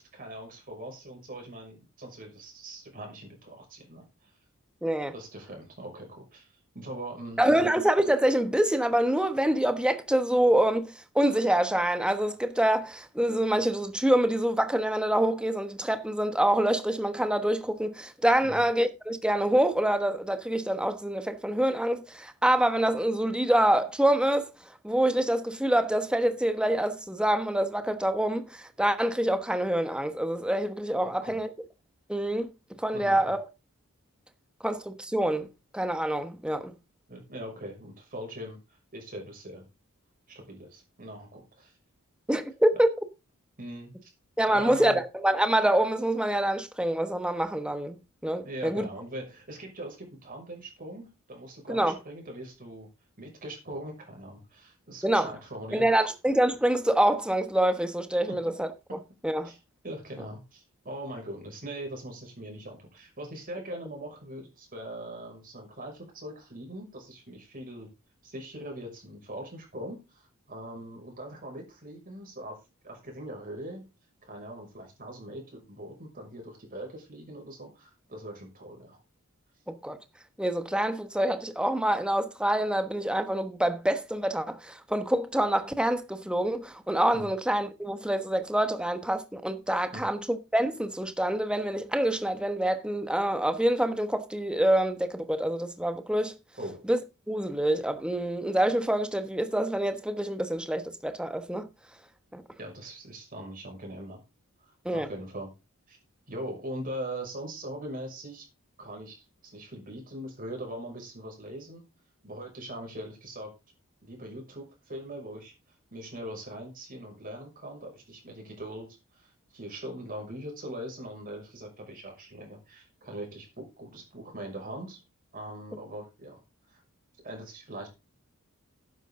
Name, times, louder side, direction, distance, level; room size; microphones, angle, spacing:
voice 1, 0.0-4.0 5.1-6.5 6.7-7.6 18.4-18.6 31.0-31.4 32.9-33.3 37.1-38.6 38.9-39.6 40.3-41.7 43.6-44.1 44.5-45.0 48.4-52.9 53.2-56.0 58.3-58.4 59.4-59.6 59.8-67.9 68.2-72.6 72.8-73.9 74.2-79.0 87.1-87.3 89.9-90.0 96.6-96.9 102.6-104.2 104.9-105.5 105.9-106.0 106.3-108.5 108.8-111.8 112.2-113.5 114.0-115.5 115.9-118.9 119.1-125.0 125.3-126.4 126.7-126.8 127.2-127.9, right 1 dB, 40° right, 6.2 m, -41 dB
voice 2, 4.8-5.1 7.4-24.5 24.8-31.5 32.1-32.5 32.8-33.5 34.6-35.5 35.7-36.7 42.3-42.9 44.4-48.9 51.7-52.0 55.0-55.3 55.7-59.0 59.2-59.5 79.7-80.0 80.4-96.3 96.9-97.0 97.3-101.7 102.3-102.4 104.8-105.1, right 1 dB, 5° right, 1.2 m, -26 dB
11.5 x 9.5 x 3.8 m
head